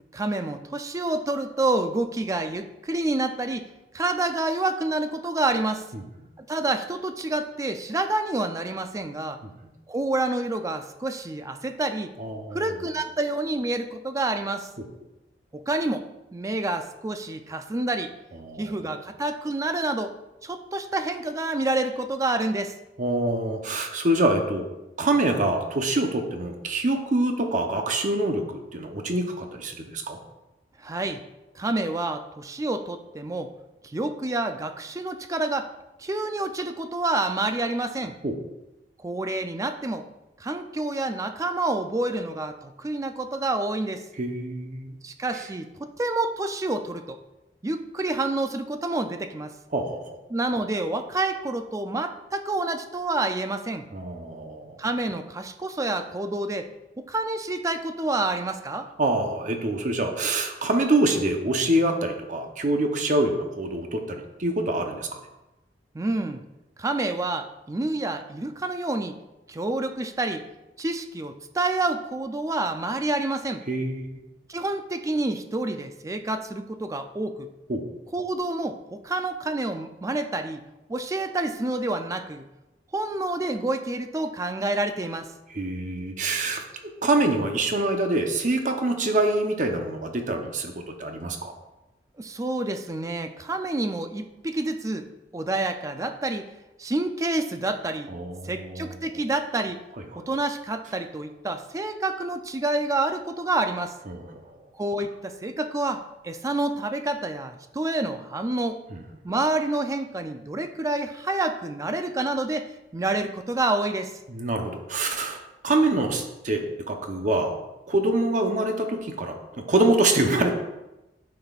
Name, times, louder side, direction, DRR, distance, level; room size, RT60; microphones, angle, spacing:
voice 1, 0.1-3.6 3.9-5.8 6.4-9.4 9.9-12.1 12.5-14.7 15.5-16.1 16.3-18.1 18.6-20.1 20.4-22.8 30.8-31.2 31.5-33.5 33.8-35.7 36.0-38.1 39.0-40.0 40.4-44.0 45.0-47.2 47.6-49.5 50.3-53.8 54.8-58.9 65.9-66.4 66.8-69.2 69.5-70.4 70.8-73.6 74.5-77.5 78.1-80.6 80.9-82.5 82.9-85.3 92.2-95.1 95.3-96.5 96.8-98.1 98.4-99.8 100.3-104.0 104.8-108.8 109.2-114.2, right 2 dB, 20° right, 8 dB, 0.4 m, -28 dB
voice 2, 12.2-12.6 18.4-18.7 23.0-24.6 25.0-30.2 38.2-38.4 44.2-45.0 49.7-49.8 53.9-54.8 59.0-65.1 73.7-74.2 77.7-77.8 85.5-86.6 87.0-90.7 91.0-91.5 98.1-98.9 100.1-100.3 104.1-104.2 108.9-109.0 114.3-116.6 116.9-117.6 117.9-119.3 119.7-120.5, right 2 dB, 45° right, 4 dB, 0.8 m, -25 dB
8.6 x 5.8 x 2.4 m, 0.98 s
head